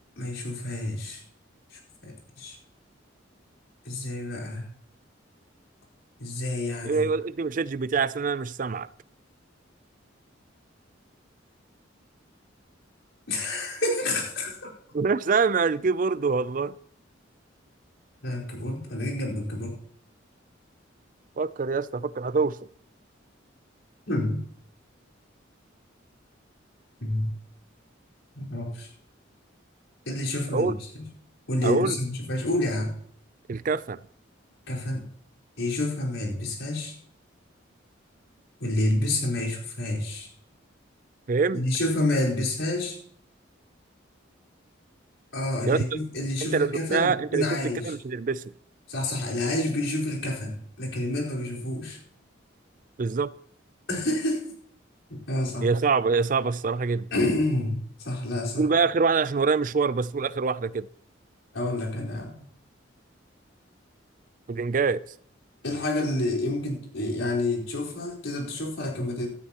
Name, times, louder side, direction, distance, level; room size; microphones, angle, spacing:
voice 1, 0.2-1.2 2.0-2.6 3.8-4.6 6.2-7.0 13.3-14.6 18.2-19.8 24.1-24.4 27.0-27.3 28.3-28.9 30.1-30.7 31.0-31.1 31.5-32.9 34.7-35.1 35.6-36.9 38.6-40.3 41.5-43.0 45.3-47.8 48.9-52.0 53.9-54.4 55.1-55.7 57.1-57.8 58.0-58.6 61.5-62.4 65.6-69.3, left 1 dB, 80° left, 4.5 m, -28 dB
voice 2, 6.8-8.9 14.9-16.7 21.4-22.6 30.5-30.7 31.6-32.0 33.5-34.0 41.3-41.7 45.7-45.8 46.4-47.5 47.8-48.4 53.0-53.3 55.6-57.1 58.6-60.9 64.5-65.0, right 4 dB, 45° right, 0.4 m, -25 dB
17.0 x 13.0 x 3.0 m
head